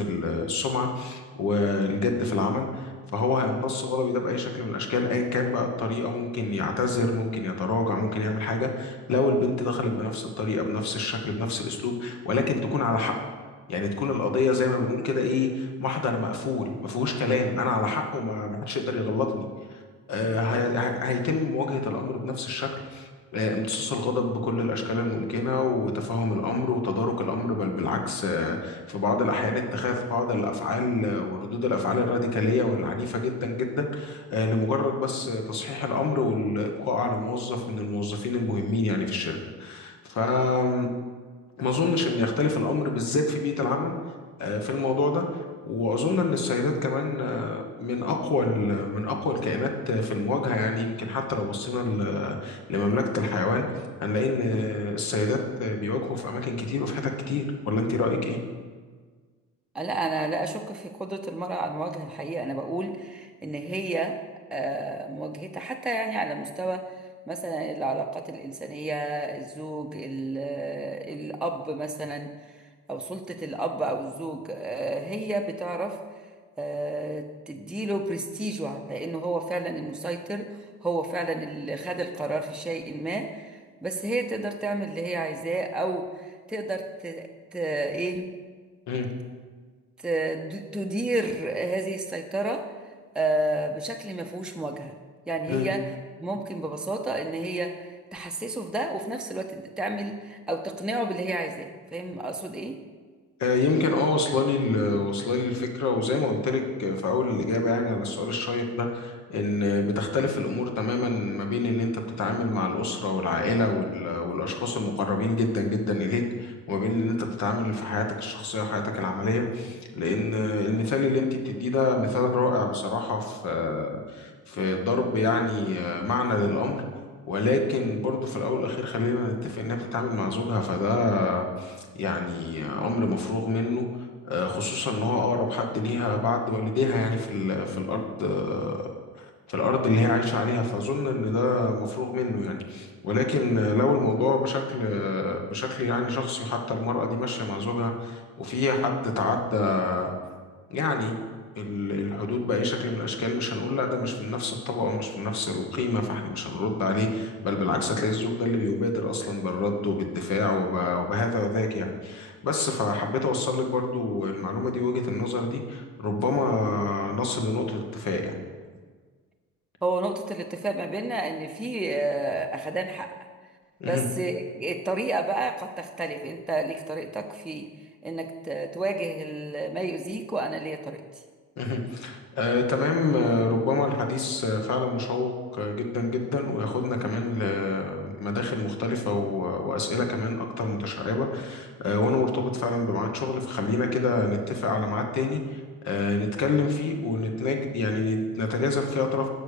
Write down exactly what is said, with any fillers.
السمعة والجد في العمل، فهو هيمتص غضبي ده بأي شكل من الأشكال أيا كان بقى الطريقة. ممكن يعتذر، ممكن يتراجع، ممكن يعمل حاجة لو البنت دخلت بنفس الطريقة بنفس الشكل بنفس الأسلوب، ولكن تكون على حق. يعني تكون القضية زي ما بنقول كده إيه، محضر مقفول ما فيهوش كلام، أنا على حق وما حدش يقدر يغلطني. آه هيتم مواجهة الأمر بنفس الشكل، آه امتصاص الغضب بكل الأشكال الممكنة وتفهم الأمر وتدارك الأمر، بل بالعكس آه في بعض الأحيان اتخاذ بعض الأفعال وردود الأفعال الراديكالية والعنيفة جدا جدا آه لمجرد بس تصحيح الأمر والإبقاء على موظف من الموظفين المهمين يعني في الشركة. ف ما اظنش ان يختلف الامر بالذات في بيئه العمل في الموضوع ده. واظن ان السيدات كمان من اقوى من اقوى الكائنات في المواجهه. يعني يمكن حتى لو بصينا لمملكه الحيوان هنلاقي ان السيدات بيواجهوا في اماكن كتير وفي حتت كتير، ولا انت رايك ايه؟ لا، انا لا اشك في قدره المراه على المواجهه. الحقيقه انا بقول ان هي مواجهتها حتى يعني على مستوى مثلا العلاقات الإنسانية، الزوج، الأب مثلا، أو سلطة الأب أو الزوج، هي بتعرف تديله برستيجه لأنه هو فعلا المسيطر، هو فعلا اللي خد القرار في شيء ما. بس هي تقدر تعمل اللي هي عايزاه، أو تقدر ت... ت... إيه ت... تدير هذه السيطرة بشكل ما فيهوش مواجهة. يعني هي ممكن ببساطة ان هي تحسسه في ده وفي نفس الوقت تعمل او تقنعه باللي هي عايزاه. فاهم اقصد ايه؟ آه يمكن اه وصلاني وصلاني الفكره. وزي ما قلت لك في اول الاجابه يعني على السؤال الشيق ده، ان بتختلف الامور تماما ما بين ان انت بتتعامل مع الاسره والعائله والاشخاص المقربين جدا جدا اليك، وما بين ان انت بتتعامل في حياتك الشخصيه وحياتك العمليه. لان المثال اللي انت بتديه ده مثال رائع بصراحه في في ضرب يعني معنى للامر. ولكن برضه في الاول والاخير خلينا نتفق انها بتتعامل مع زوجها، فده يعني امر مفروغ منه، خصوصا ان هو اقرب حد ليها بعد والديها يعني في في الارض في الارض اللي هي عايشه عليها. فاظن ان ده مفروغ منه يعني. ولكن لو الموضوع بشكل بشكل يعني شخصي، حتى المراه دي ماشيه مع زوجها وفي حد تعدى يعني الحدود بأي شكل من الأشكال، مش هنقول لا ده مش من نفس الطبقة مش من نفس القيمة فاحنا مش هنرد عليه، بل بالعكس هتلاقي الزوج ده اللي بيبادر أصلا بالرد وبالدفاع وبهذا وذاك يعني. بس فحبيت أوصل لك برضو المعلومة دي، وجهة النظر دي ربما نصل لنقطة اتفاق يعني. هو نقطة الاتفاق ما بيننا ان في اخدان حق، بس الطريقة بقى قد تختلف. انت ليك طريقتك في انك تواجه ما يؤذيك، وانا ليا طريقتي. آه، تمام. آه، ربما الحديث آه، فعلا مشوق آه، جدا جدا، وياخدنا كمان لمداخل مختلفة و- وأسئلة كمان أكتر متشعبة. آه، وأنا مرتبط فعلا بميعاد شغل، فخلينا كده نتفق على ميعاد تاني آه، نتكلم فيه ونتناج يعني نتجاذب فيه أطراف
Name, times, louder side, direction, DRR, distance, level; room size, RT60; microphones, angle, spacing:
voice 1, 0.0-13.1 13.7-19.8 20.1-40.9 41.6-43.9 44.4-53.7 54.0-58.4 88.9-89.1 95.5-95.7 103.4-126.8 127.2-133.9 134.2-138.9 139.2-150.1 150.7-151.2 151.6-168.3 173.8-174.1 181.6-199.3, left 3 dB, 65° left, 4 dB, 1.2 m, -27 dB
voice 2, 20.2-20.6 59.7-64.2 64.5-66.9 67.3-72.3 72.9-76.0 76.6-80.5 80.8-88.4 90.0-92.7 93.1-95.0 95.3-102.8 139.9-140.1 169.8-173.1 173.9-177.7 178.0-181.0, right 2 dB, 5° right, 2 dB, 0.6 m, -31 dB
6.6 x 5.1 x 6.5 m, 1.5 s
cardioid pair, 90°, 30 cm